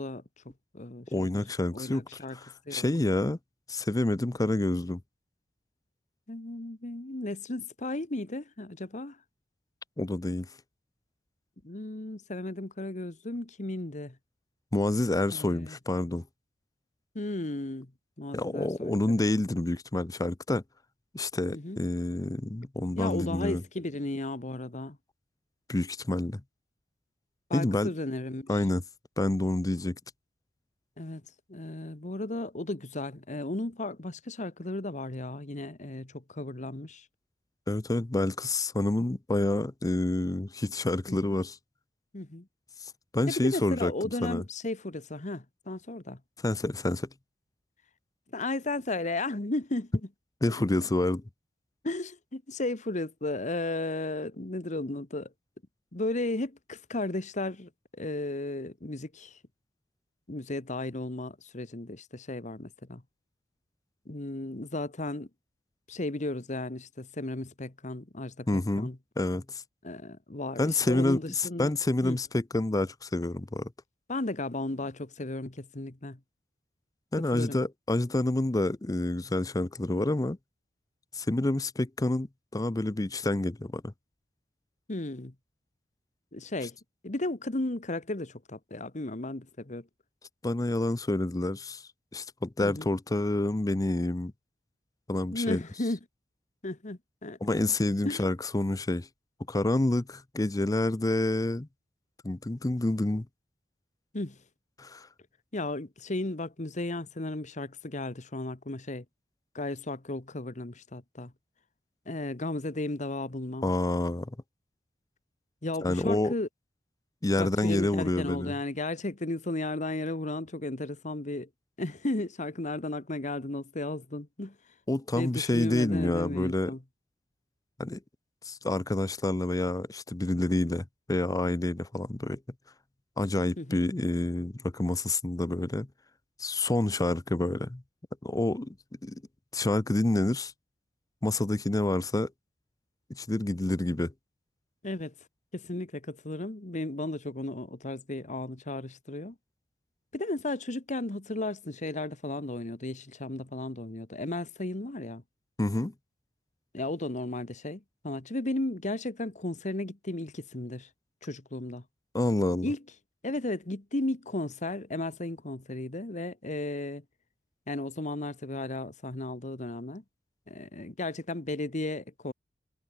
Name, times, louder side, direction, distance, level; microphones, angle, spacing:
voice 1, 0.0-1.3 1.7-2.4 2.7-2.8 6.3-9.2 11.6-14.2 15.3-15.8 17.1-17.9 18.2-19.2 21.5-21.8 23.0-25.0 27.5-28.6 31.0-31.2 31.5-37.0 41.1-41.4 42.1-42.5 43.3-46.2 48.3-50.0 50.5-50.6 51.8-55.3 55.9-59.4 60.3-63.0 64.0-65.3 65.9-69.0 69.8-71.7 72.0-72.2 74.1-76.2 77.3-77.6 84.9-85.3 86.3-86.8 87.0-89.9 92.6-92.9 95.3-96.0 96.6-97.4 98.0-98.2 104.1-104.4 105.5-109.0 109.5-111.3 112.0-113.7 115.6-116.5 117.4-121.5 121.8-124.6 125.1-126.8 133.6-133.8 144.8-145.1 145.5-149.3 150.1-155.2 156.7-160.9 161.2-161.8 162.6-162.8 163.2-167.0 167.7-170.0 170.5-172.3, left 2 dB, 45° left, 1.5 m, -34 dB
voice 2, 1.1-2.0 2.3-3.4 3.7-5.0 10.0-10.5 14.7-16.2 18.3-20.6 21.1-23.6 25.7-26.4 27.5-27.9 28.5-28.8 29.2-30.0 37.7-41.6 42.8-43.9 44.2-44.4 46.4-47.1 50.4-51.2 68.5-68.9 69.2-69.6 70.6-73.7 77.1-80.4 81.1-83.9 90.4-91.8 92.1-94.3 95.1-95.6 97.4-99.1 99.5-101.7 102.2-103.3 104.8-105.1 113.6-114.4 115.8-116.3 117.2-118.5 124.9-126.7 127.8-128.0 128.4-132.4 133.2-135.9 136.4-137.8 138.2-138.8 139.0-139.2 139.5-140.5 141.2-142.3 143.1-144.1 155.6-155.9 162.1-162.7, left 2 dB, 20° left, 0.6 m, -28 dB
head